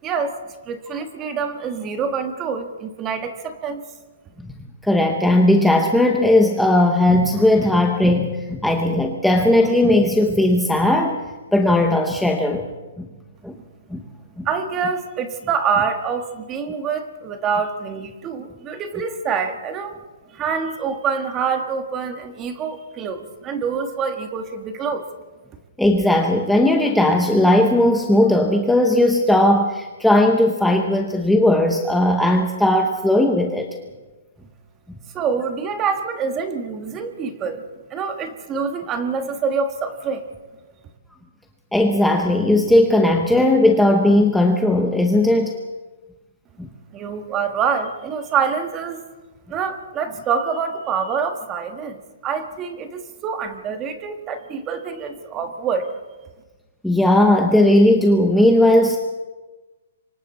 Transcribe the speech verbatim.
Yes, spiritually freedom is zero control, infinite acceptance. Correct. And detachment is uh, helps with heartbreak. I think like definitely makes you feel sad, but not at all shattered. I guess it's the art of being with without clinging to. Beautifully said, you know. Hands open, heart open, and ego closed. And doors for ego should be closed. Exactly. When you detach, life moves smoother because you stop trying to fight with rivers uh, and start flowing with it. So, detachment isn't losing people. You know, it's losing unnecessary of suffering. Exactly. You stay connected without being controlled, isn't it? You are right. You know, silence is. Now, let's talk about the power of silence. I think it is so underrated that people think it's awkward. Yeah, they really do. Meanwhile,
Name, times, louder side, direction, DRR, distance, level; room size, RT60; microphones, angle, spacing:
voice 1, 0.0-3.8 13.5-13.6 14.4-20.0 20.3-25.1 35.1-37.6 37.9-40.3 46.9-49.0 49.5-55.9, right 6 dB, 15° right, 7 dB, 1.4 m, -26 dB
voice 2, 4.8-11.2 11.5-12.7 13.0-13.1 13.4-13.5 13.9-14.0 14.4-14.5 25.8-33.7 41.7-45.5 46.6-46.7 56.8-59.0, left 1 dB, ahead, 2 dB, 0.9 m, -17 dB
27.0 x 24.5 x 4.2 m, 1.2 s
hypercardioid pair, 170°, 0 cm